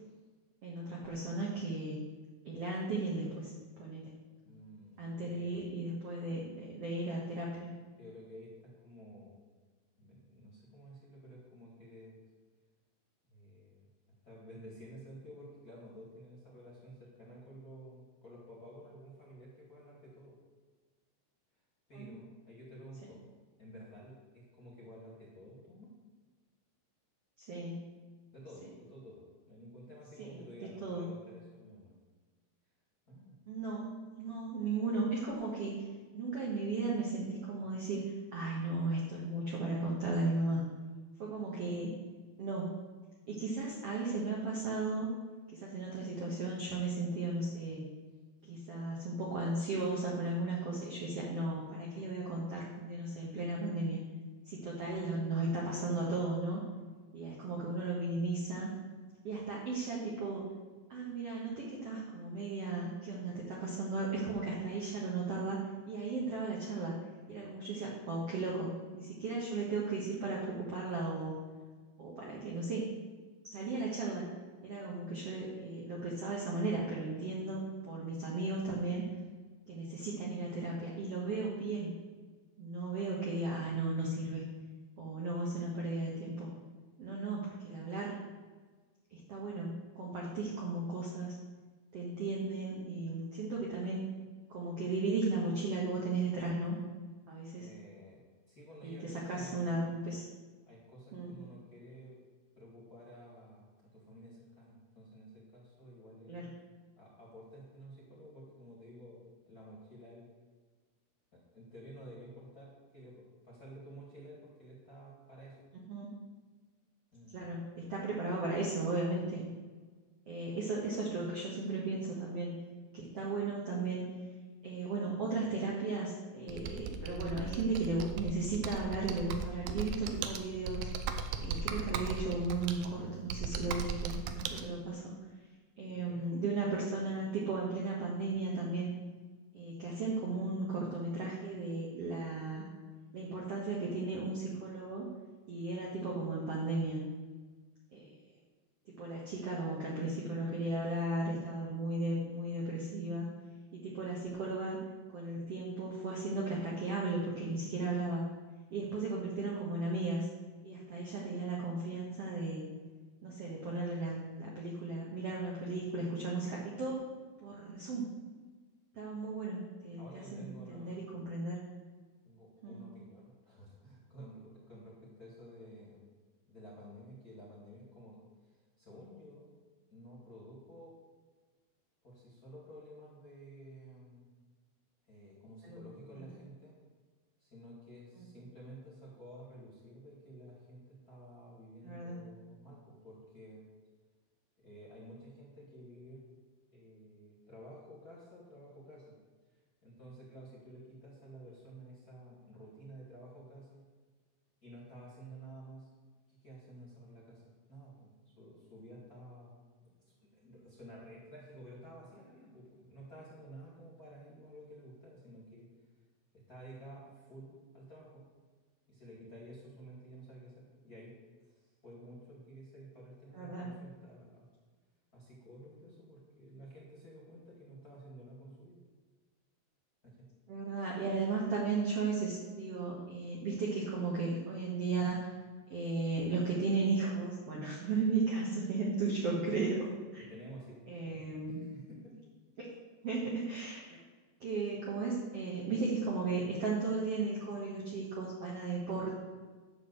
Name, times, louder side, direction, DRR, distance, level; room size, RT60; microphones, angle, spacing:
voice 1, 0.6-2.0 2.4-3.5 3.8-4.1 5.0-7.7 21.9-22.1 27.4-27.8 30.2-30.3 30.8-31.1 33.5-35.7 36.1-38.0 38.3-40.6 41.2-41.9 42.4-42.7 43.3-45.1 45.5-47.9 48.4-54.0 54.4-56.6 57.1-58.7 59.2-60.5 60.9-65.6 65.9-66.9 67.3-68.7 68.9-71.3 72.0-72.8 73.5-74.2 74.6-79.0 79.7-81.9 82.6-84.4 85.0-86.5 87.0-88.1 89.1-91.3 91.9-94.0 94.5-96.7 97.3-97.7 98.8-100.2 101.1-101.3 106.3-106.5 115.9-116.1 117.3-119.4 120.3-122.6 122.9-124.0 124.6-130.9 131.4-135.1 135.8-138.9 139.5-142.7 143.1-145.1 145.5-147.0 147.9-148.1 149.0-153.2 153.7-154.8 155.1-158.2 158.7-160.3 160.6-162.6 163.2-167.0 167.4-168.1 168.9-171.6 172.6-172.8 185.6-185.8 186.2-186.3 188.2-188.3 191.8-192.2 223.3-223.7 230.5-235.3 235.7-239.9 240.1-240.2 240.9-241.6 242.6-242.7 243.0-244.0 244.4-249.1, right 3 dB, 55° right, -4 dB, 1.7 m, -35 dB
voice 2, 4.4-5.6 8.0-9.4 10.0-12.2 13.3-13.8 14.2-20.4 21.9-23.2 23.6-25.9 28.3-31.9 33.1-33.4 97.5-98.2 98.5-100.2 100.7-102.2 102.5-103.7 103.9-106.5 107.0-110.3 111.3-115.7 117.1-117.4 135.8-136.2 170.0-171.0 172.2-176.1 176.4-178.2 178.5-179.5 179.9-181.0 182.0-184.3 185.1-186.7 187.4-193.6 194.6-196.2 196.7-199.2 199.8-203.8 204.6-205.9 206.3-208.1 208.4-215.7 216.5-218.2 218.9-224.5 225.1-228.8 230.0-230.3 240.2-242.2, right 1 dB, 30° left, -5 dB, 2.2 m, -52 dB
Computer keyboard, 126.5-134.6, right 5 dB, 80° right, 2.5 m, -38 dB
12.0 x 4.1 x 8.0 m, 1.4 s
omnidirectional pair, 4.7 m